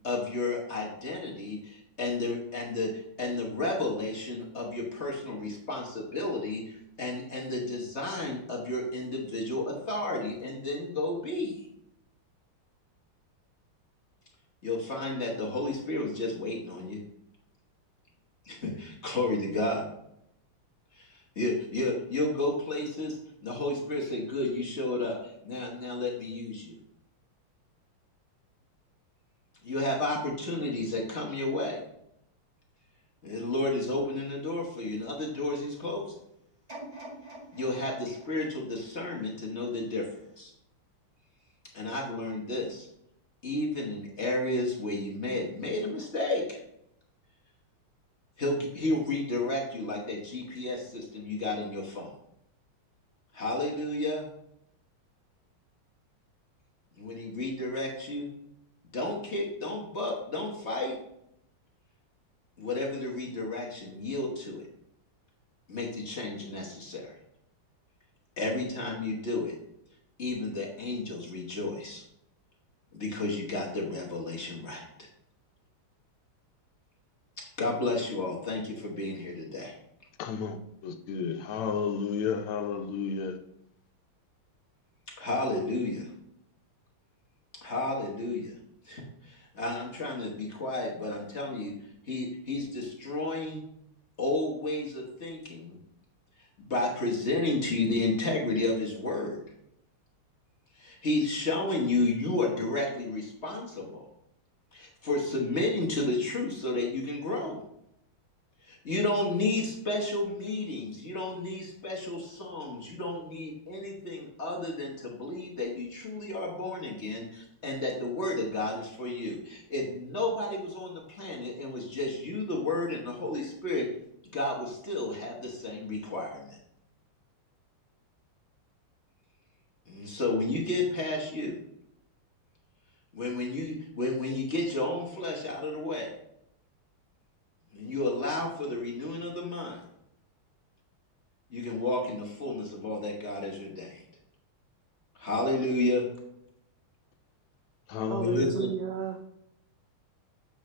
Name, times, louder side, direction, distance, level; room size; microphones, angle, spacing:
voice 1, 0.0-2.9 3.2-11.5 14.6-17.0 18.4-19.9 20.9-25.2 25.4-26.8 29.6-31.8 33.2-36.2 37.5-40.1 40.4-40.5 41.7-42.9 43.4-46.6 48.4-52.1 53.3-54.2 57.0-58.3 58.9-61.0 62.6-64.6 65.7-67.1 68.4-69.5 70.2-72.0 72.9-74.8 77.6-79.7 85.2-86.1 87.6-88.6 88.8-91.7 92.1-93.6 94.2-95.8 96.6-99.4 100.8-104.0 104.7-107.6 108.6-123.9 124.3-126.6 129.9-131.5 133.1-136.1 137.7-139.8 141.5-144.0 145.2-146.0 148.3-148.7, left 2 dB, 40° left, 1.2 m, -32 dB
sound 1, 36.7-39.8 40.3-40.4, right 1 dB, 20° right, 1.8 m, -47 dB
voice 2, 80.2-80.6 80.8-83.4 147.9-148.5, left 6 dB, 85° left, 1.6 m, -31 dB
voice 3, 148.1-149.2, right 8 dB, 75° right, 1.0 m, -32 dB
8.3 x 5.5 x 3.2 m
omnidirectional pair, 2.4 m